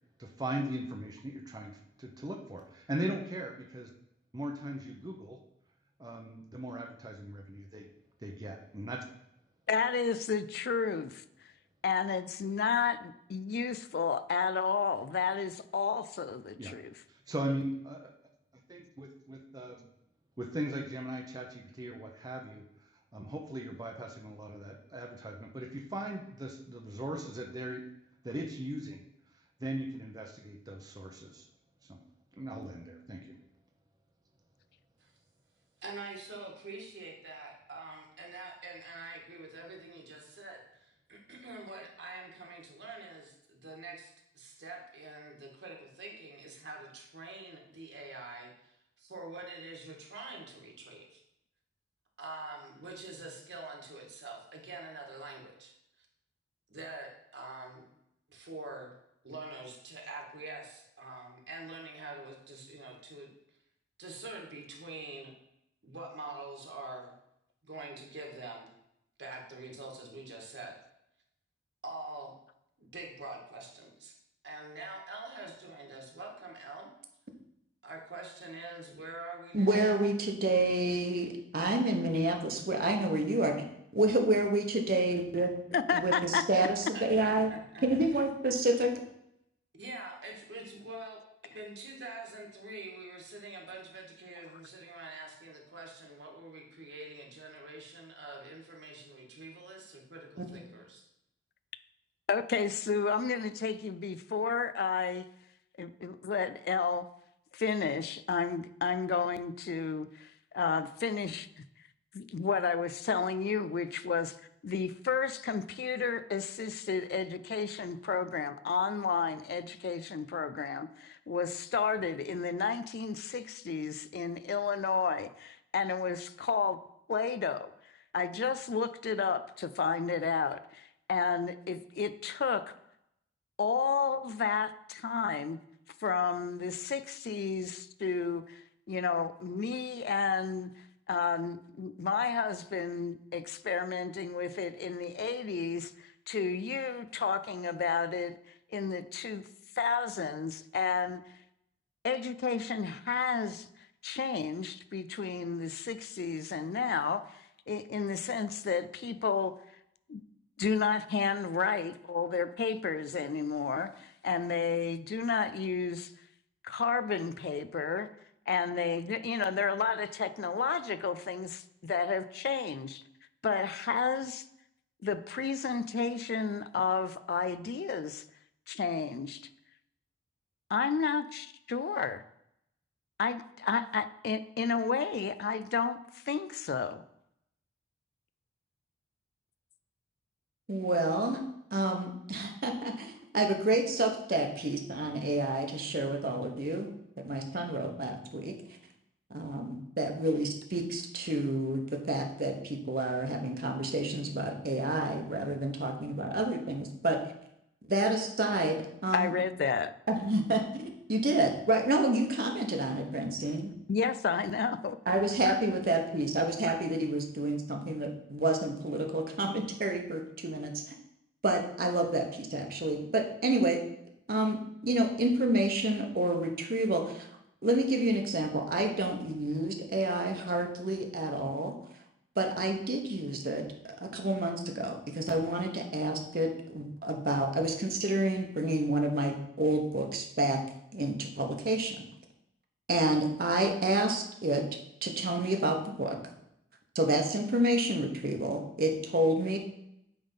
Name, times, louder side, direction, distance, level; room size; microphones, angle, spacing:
voice 1, 0.2-1.7 2.0-3.9 4.3-5.4 6.0-7.9 8.2-9.0 16.6-16.8 17.1-18.1 18.7-19.9 20.4-22.6 23.1-27.8 28.2-29.1 29.6-31.5 31.8-32.0 32.4-33.3, right 1 dB, 20° right, 0.7 m, -39 dB
voice 2, 9.7-11.2 11.8-16.9 85.7-86.4 102.3-105.3 105.8-107.1 107.5-111.6 112.1-114.4 114.6-126.8 127.1-127.7 128.1-132.6 133.6-135.6 136.0-140.7 141.1-148.4 148.7-149.5 149.8-151.2 152.0-153.7 154.0-159.5 160.1-160.2 160.6-166.1 166.6-168.1 168.5-173.0 173.4-174.4 175.0-178.2 178.7-179.5 180.7-182.2 183.2-187.0 209.1-209.9 213.9-215.0, left 6 dB, 60° left, 0.3 m, -32 dB
voice 3, 35.8-51.2 52.2-55.7 56.7-57.8 58.3-58.9 59.2-63.3 64.0-65.3 65.8-67.1 67.6-68.7 69.2-70.7 71.8-72.3 72.8-74.1 74.4-76.9 77.8-80.0 86.9-87.8 89.7-101.0, right 2 dB, 80° right, 1.7 m, -45 dB
voice 4, 79.5-83.5 83.9-85.5 85.9-87.5 87.8-88.9 190.7-191.4 191.7-196.9 197.2-198.5 199.3-207.2 207.9-209.3 210.1-213.7 215.1-220.8 221.4-223.8 224.3-224.6 224.8-227.3 227.6-231.7 232.4-240.6 240.9-242.1 242.9-244.6 245.0-246.2 246.9-249.6, right 1 dB, 55° right, 1.0 m, -29 dB
8.9 x 3.6 x 5.5 m
head